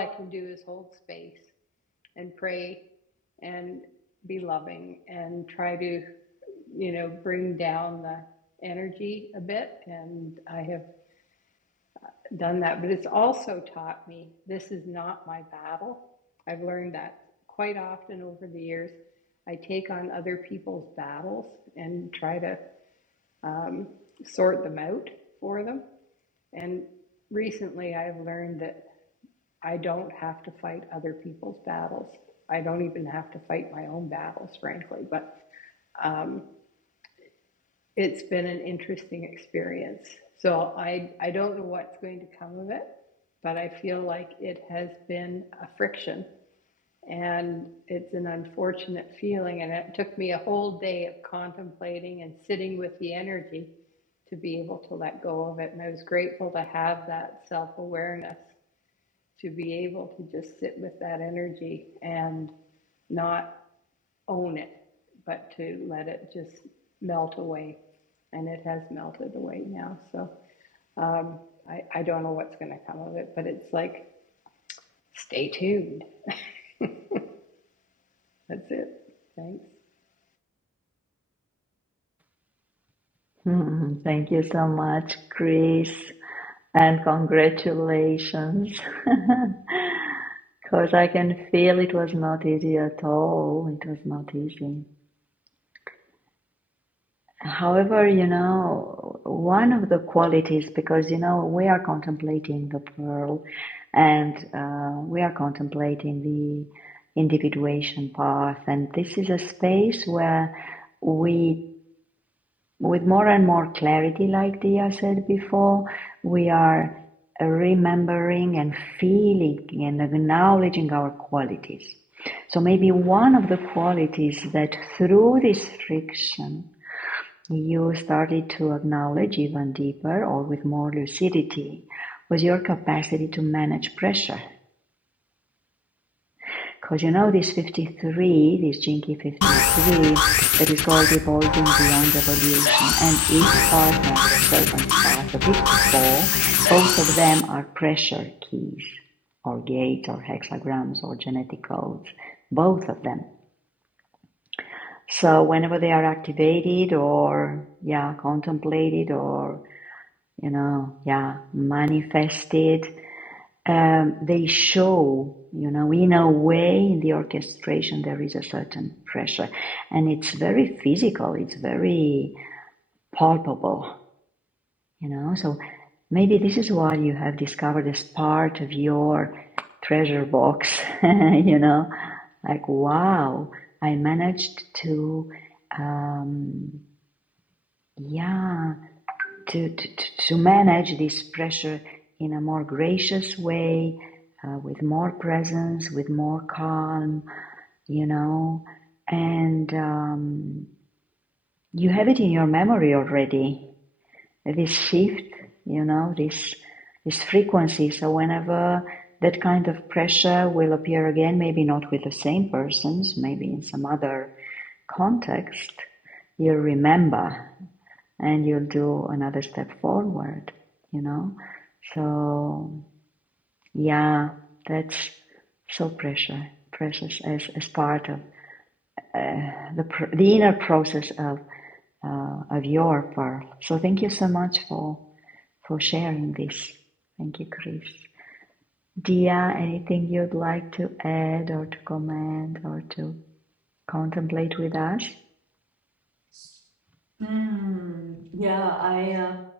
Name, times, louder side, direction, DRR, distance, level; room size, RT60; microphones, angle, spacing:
voice 1, 0.0-1.3 2.2-2.8 3.4-3.9 4.2-6.1 6.4-8.2 8.6-10.8 12.0-16.0 16.5-17.1 17.6-18.9 19.5-21.4 21.8-22.6 23.4-23.9 24.2-25.0 25.4-25.8 26.5-26.8 27.3-28.7 29.6-32.1 32.5-35.2 35.5-36.4 37.2-37.3 38.0-42.9 43.4-46.3 47.0-53.7 54.3-58.3 59.4-62.5 63.1-63.5 64.3-64.7 65.3-66.5 67.0-67.7 68.3-70.3 71.0-71.4 71.7-73.9 74.7-74.8 75.1-77.2 78.5-78.9 79.4-79.6, left 3 dB, 35° left, 11 dB, 0.8 m, -31 dB
voice 2, 83.4-94.8 97.4-111.6 112.8-116.9 117.4-134.5 136.4-149.0 149.4-151.4 151.7-153.3 154.6-160.0 160.4-172.7 173.1-174.0 175.0-175.8 176.1-179.4 179.8-184.5 184.7-185.4 185.7-186.7 188.0-188.8 189.1-194.1 194.4-198.6 199.1-200.7 201.7-203.6 204.5-217.5 218.2-220.4 220.9-222.8 223.7-224.3 224.6-225.1 225.7-228.2 229.1-231.8 232.0-235.0 235.6-236.7 237.2-237.9 238.3-238.4 239.0-243.2 243.9-245.1, right 1 dB, 5° right, 13 dB, 0.6 m, -23 dB
sound 1, 139.4-147.4, left 9 dB, 85° left, 0.6 m, -19 dB
voice 3, 247.2-249.3, right 2 dB, 80° right, 0 dB, 2.5 m, -26 dB
19.0 x 10.5 x 4.7 m, 0.74 s
head